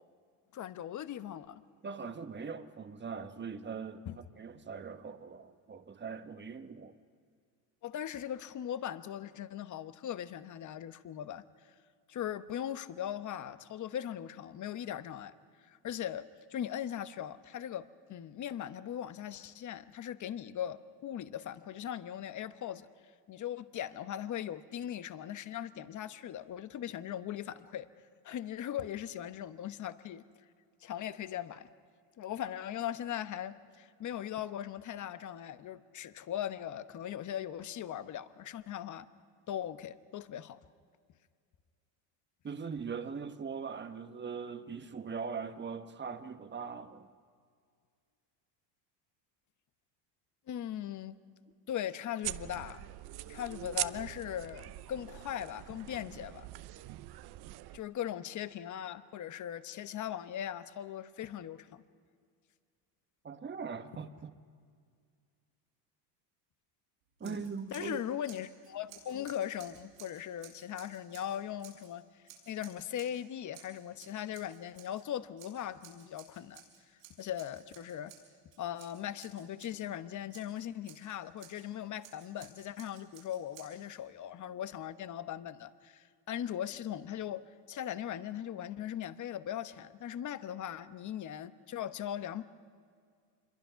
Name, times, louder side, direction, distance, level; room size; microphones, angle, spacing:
voice 1, 0.5-1.6 4.1-4.2 7.8-11.4 12.1-15.3 15.7-22.9 23.3-27.9 28.2-30.2 30.8-31.7 32.2-39.1 39.5-40.6 50.5-51.2 51.7-52.8 53.3-56.5 57.7-61.8 67.2-72.0 72.5-76.6 77.2-78.1 78.6-92.4, left 10 dB, 35° left, 1.0 m, -39 dB
voice 2, 1.8-7.0 42.4-47.1 63.2-64.3 67.2-68.0, right 5 dB, 20° right, 1.2 m, -41 dB
sound 1, 52.2-57.8, right 16 dB, 50° right, 0.7 m, -42 dB
Scissors, 67.2-68.0 68.2-71.9 72.3-73.2 73.5-75.0 75.4-79.9 80.3-81.6 82.0-84.0, right 9 dB, 85° right, 7.0 m, -56 dB
26.0 x 22.5 x 5.8 m
supercardioid pair, 95°, 50 cm